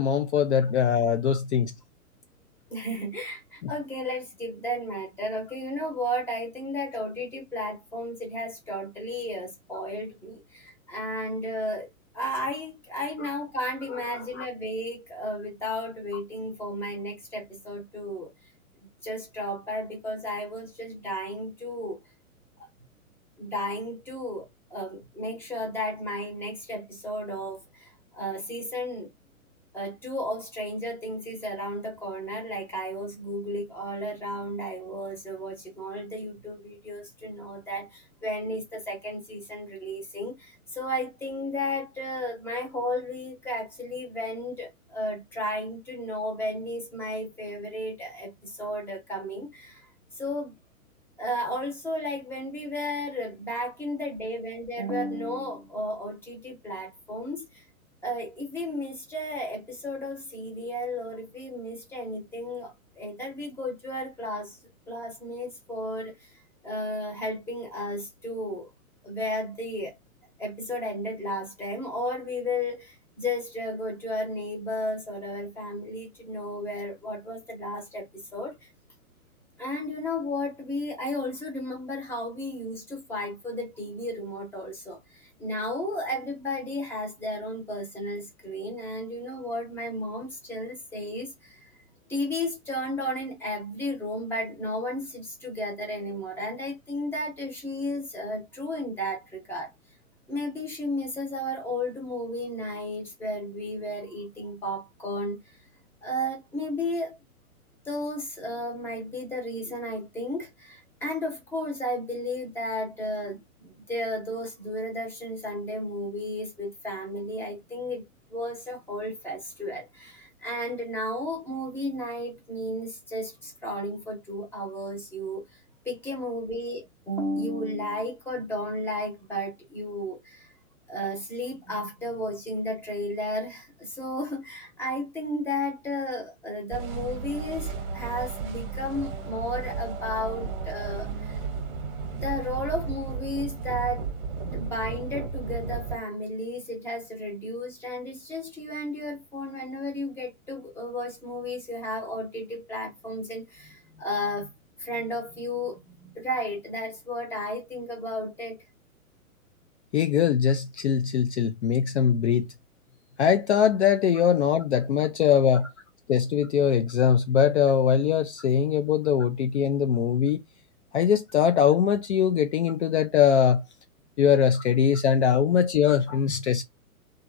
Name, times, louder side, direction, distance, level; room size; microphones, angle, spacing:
voice 1, 0.0-1.7 13.9-14.0 14.4-14.5 159.9-162.5 163.2-165.7 166.1-170.4 170.9-173.6 174.2-176.6, left 8 dB, 50° left, 0.4 m, -22 dB
voice 2, 2.7-11.9 12.1-18.3 19.0-22.0 23.4-29.1 29.7-49.9 50.1-50.6 51.2-57.6 58.0-64.6 64.9-66.3 66.6-68.7 69.0-70.0 70.4-78.7 79.6-91.7 92.1-99.7 100.3-105.6 106.0-107.2 107.8-125.6 125.8-130.5 130.9-141.4 142.2-144.0 144.5-154.5 154.8-158.6 174.5-174.6 176.1-176.2, left 1 dB, 5° left, 0.9 m, -33 dB
sound 1, 136.7-146.0, right 5 dB, 40° right, 0.9 m, -34 dB
2.9 x 2.5 x 2.5 m
figure-of-eight pair, 120°, 44 cm